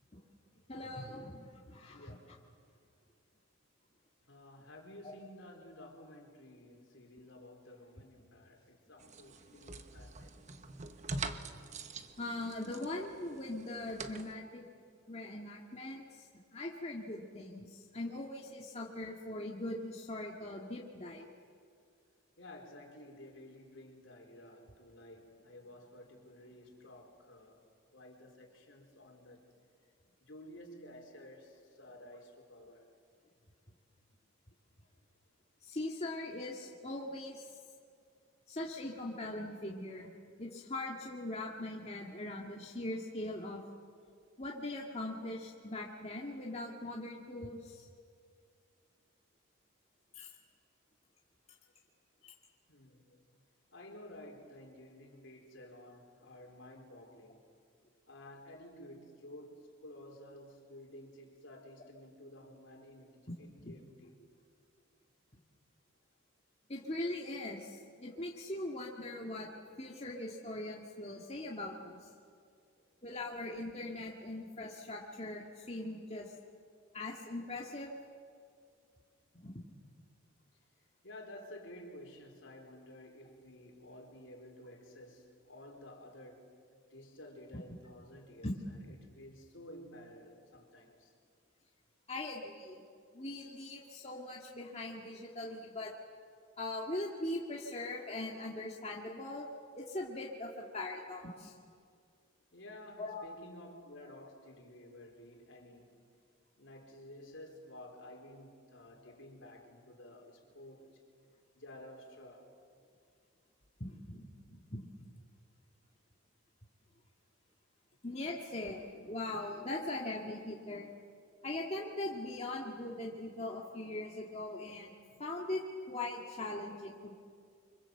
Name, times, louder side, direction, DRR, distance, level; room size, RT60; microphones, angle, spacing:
voice 1, 0.7-2.1 12.2-14.6 15.1-16.0 16.5-21.3 35.6-37.6 38.5-40.1 40.4-43.6 44.4-47.9 50.1-50.3 52.2-52.3 63.6-63.7 66.7-69.5 69.8-72.1 73.0-76.3 76.9-77.9 79.4-79.5 88.4-88.5 92.1-92.8 93.1-95.9 96.6-99.5 99.8-101.5 103.0-103.3 113.8-114.3 114.5-114.9 118.0-120.9 121.4-124.9 125.2-125.6 125.9-127.1, left 2 dB, 30° left, -2 dB, 2.0 m, -41 dB
voice 2, 1.9-2.4 4.3-10.5 15.1-15.2 22.4-27.6 27.9-29.4 30.2-32.9 52.7-53.2 53.7-57.4 58.1-64.2 81.0-86.5 86.9-91.1 102.5-106.0 106.6-110.9 111.5-112.5, left 1 dB, 65° left, 2 dB, 4.4 m, -53 dB
sound 1, 9.0-14.3, right 3 dB, 35° right, 1.1 m, -45 dB
29.0 x 25.5 x 7.9 m, 2.2 s
head